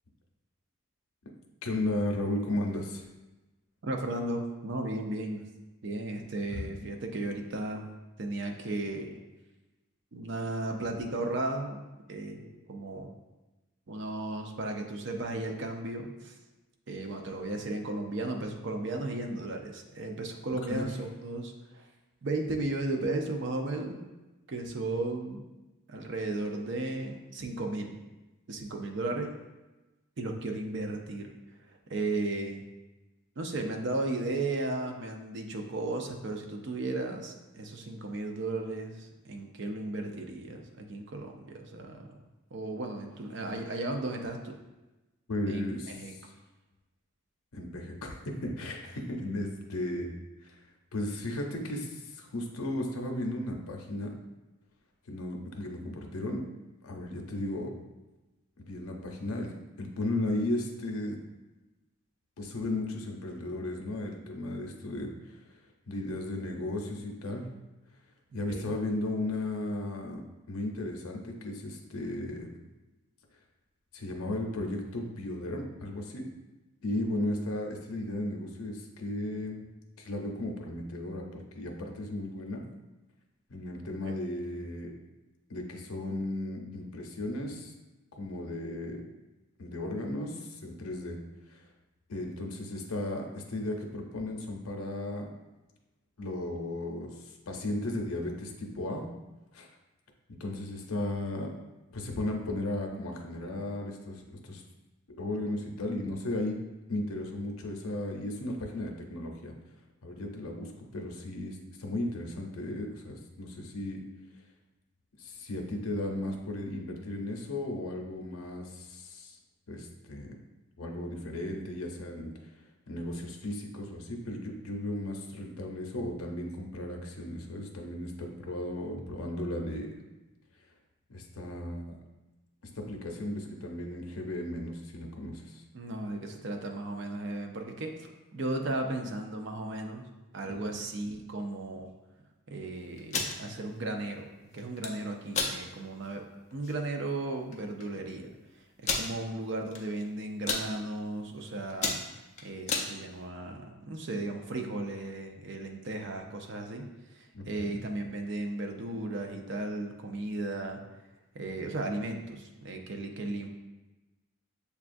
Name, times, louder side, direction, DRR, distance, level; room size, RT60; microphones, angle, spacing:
voice 1, 1.6-3.1 6.5-6.6 20.7-20.8 45.3-46.3 47.5-50.1 50.4-50.6 50.9-54.2 55.1-56.5 56.8-57.7 58.6-59.5 59.8-61.2 62.4-65.4 65.9-67.5 68.3-70.2 70.5-72.5 73.9-76.3 76.8-79.6 80.0-82.6 83.5-85.0 85.5-87.7 88.2-89.0 89.6-91.2 91.5-91.6 92.1-95.3 96.2-99.0 99.5-99.7 100.4-101.5 101.9-104.6 105.2-106.6 106.9-109.5 110.0-114.0 115.2-119.4 119.7-120.3 120.8-122.3 122.9-130.0 131.1-132.0 132.7-135.6 140.5-140.8 157.3-157.8, left 1 dB, 85° left, 2 dB, 0.6 m, -35 dB
voice 2, 3.8-5.4 5.8-7.9 8.2-9.1 10.1-11.8 12.1-13.1 13.9-16.4 16.9-21.9 22.2-24.0 24.5-25.4 25.9-27.9 28.5-29.3 30.2-31.3 31.9-32.6 33.4-42.1 42.5-44.6 45.5-45.7 46.0-46.1 68.3-68.7 84.0-84.2 135.7-140.0 140.3-141.9 142.5-144.3 144.5-146.2 146.5-148.3 148.9-152.0 152.4-156.9 157.1-160.8 161.3-163.5, right 2 dB, 55° right, 3 dB, 0.5 m, -35 dB
sound 1, 143.0-143.4 144.6-144.9 145.3-145.5 146.0-146.1 146.5-146.7 147.5-147.6 147.8-147.9 148.8-149.1 149.7-150.0 150.3-150.7 151.2-151.4 151.7-152.9, left 4 dB, 30° left, 0.4 m, -30 dB
6.8 x 2.3 x 2.5 m, 1.1 s
head